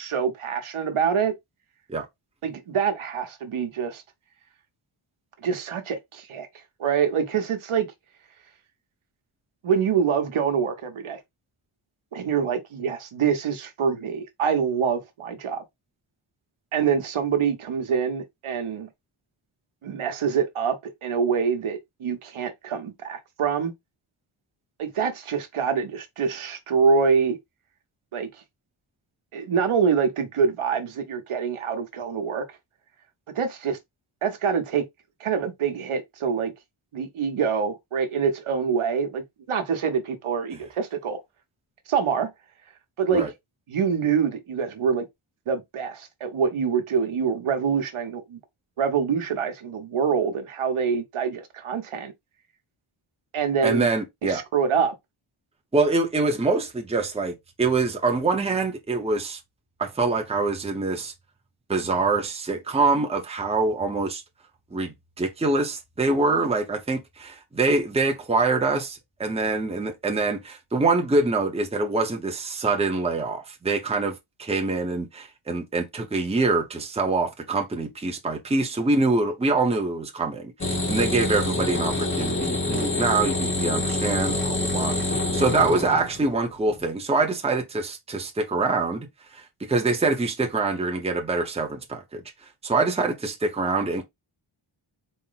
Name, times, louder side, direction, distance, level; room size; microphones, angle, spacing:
voice 1, 0.0-1.3 2.4-4.0 5.4-6.5 6.8-7.9 9.6-11.2 12.1-15.6 16.7-18.9 19.8-23.7 24.8-27.4 28.1-28.3 29.3-32.4 33.3-33.8 34.2-34.9 35.2-36.5 36.9-41.2 41.9-42.3 43.0-43.2 43.7-45.1 45.5-48.4 48.8-52.1 53.3-53.9 54.2-54.9, right 6 dB, 75° right, 1.0 m, -25 dB
voice 2, 53.6-54.4 55.7-59.4 59.8-61.1 61.7-64.2 64.7-89.1 89.3-92.2 92.6-94.0, right 3 dB, 10° right, 0.7 m, -25 dB
sound 1, 80.6-86.4 86.7-86.8, left 2 dB, 25° left, 0.8 m, -26 dB
4.3 x 2.0 x 3.9 m
wide cardioid pair, 160°, 50 cm